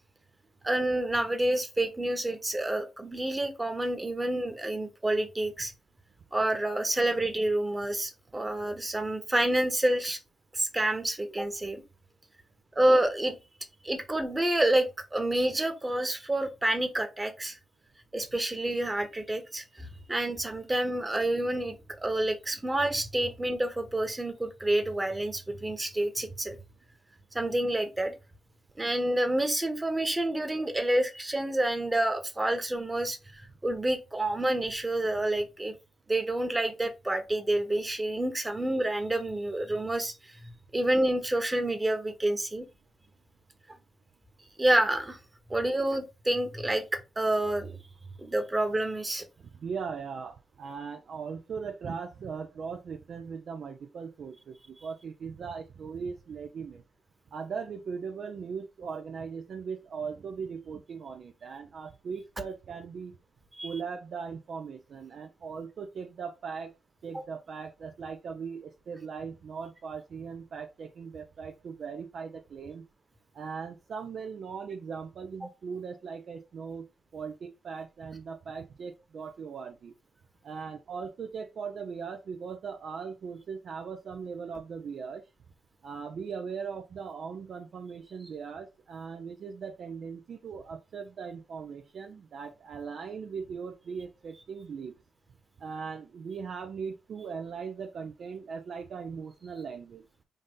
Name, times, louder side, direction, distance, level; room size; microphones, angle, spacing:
voice 1, 0.6-5.7 6.3-10.2 10.5-11.8 12.7-13.4 13.8-17.6 18.1-21.8 22.0-26.6 27.3-28.2 28.8-35.7 36.1-42.7 44.6-45.2 45.5-46.8 47.2-47.8 48.2-49.3 63.6-63.7 67.1-67.2, right 1 dB, 20° right, 1.2 m, -28 dB
voice 2, 49.5-56.8 57.3-63.1 63.6-66.7 67.0-72.8 73.3-76.9 77.1-79.9 80.4-85.2 85.8-95.0 95.6-100.0, right 6 dB, 65° right, 0.5 m, -39 dB
3.8 x 2.6 x 3.7 m
supercardioid pair, 50°, 0 cm